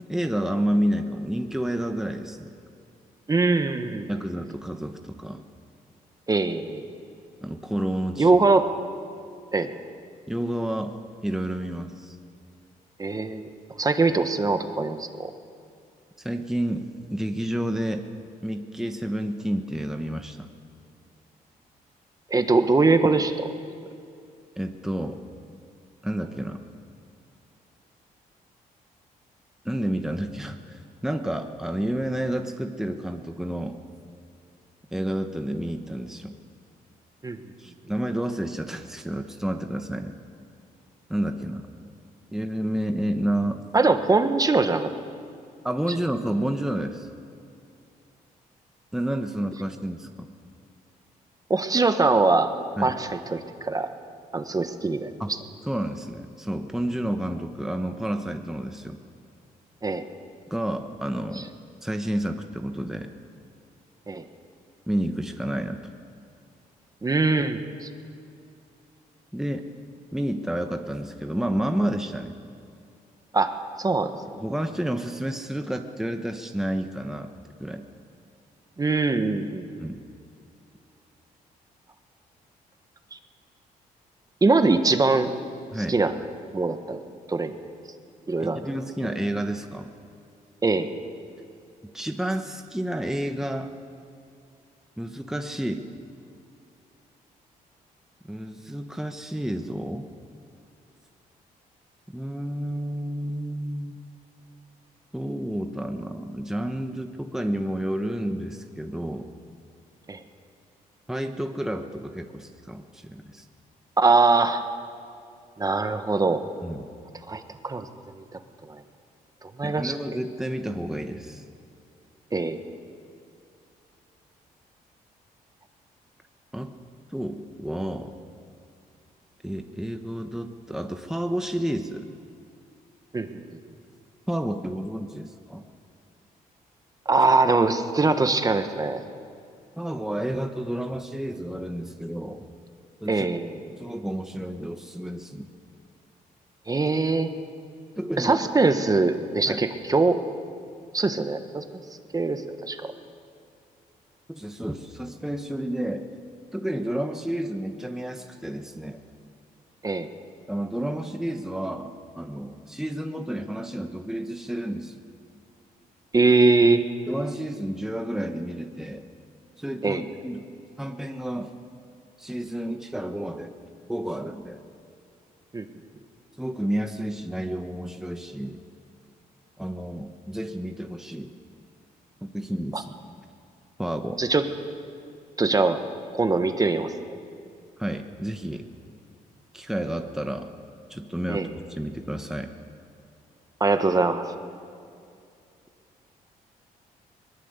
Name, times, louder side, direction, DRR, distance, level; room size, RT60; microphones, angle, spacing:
voice 1, 0.1-2.5 4.1-5.4 7.4-8.3 10.3-11.0 11.2-12.2 16.2-18.1 18.4-20.5 24.6-25.2 26.0-26.6 29.6-33.8 34.9-36.3 37.6-40.1 41.1-41.7 42.3-43.6 45.6-47.1 48.9-50.1 52.8-52.9 55.2-55.3 55.7-59.0 60.5-61.4 61.8-63.1 64.9-65.8 69.3-69.7 70.1-72.4 74.4-77.3 77.6-77.9 79.8-80.0 85.7-86.0 88.4-89.9 91.9-93.7 95.0-95.8 98.3-100.1 102.1-104.0 105.1-109.3 111.1-113.4 116.6-116.9 119.6-121.4 126.5-126.7 127.1-128.1 129.4-132.1 134.3-135.6 139.8-142.5 143.0-143.3 143.8-145.5 148.0-148.4 149.5-149.6 154.3-156.0 156.5-159.0 160.5-165.0 167.1-169.0 169.6-170.4 170.8-171.5 172.2-173.5 173.9-174.6 176.4-178.6 179.6-181.3 182.2-182.9 183.8-184.2 187.8-188.6 189.5-190.5 190.9-192.5, right 1 dB, 5° right, 5 dB, 1.3 m, -30 dB
voice 2, 3.3-4.1 6.3-6.8 8.2-8.7 9.5-9.7 13.0-13.5 13.8-15.3 22.3-23.5 37.2-37.4 43.7-44.9 51.5-52.5 52.8-53.9 54.3-55.4 59.8-60.0 64.1-64.2 67.0-67.9 73.3-73.5 73.8-74.1 78.8-79.9 84.4-85.3 85.8-86.1 86.5-87.0 87.3-87.6 88.3-88.6 90.6-90.9 110.1-110.2 114.0-114.6 115.6-116.4 117.3-117.8 118.7-118.8 119.6-119.9 122.3-122.6 133.1-133.6 137.0-139.0 143.1-143.5 146.7-147.3 148.2-150.2 150.9-151.6 152.1-152.9 159.8-160.1 166.1-166.8 169.8-170.0 175.5-175.7 182.7-182.8 184.2-184.4 185.4-185.8 186.1-186.9 191.3-191.5 193.6-194.3, right 3 dB, 25° right, 8 dB, 1.4 m, -22 dB
21.0 x 20.0 x 8.2 m, 2.5 s
cardioid pair, 100°, 15 cm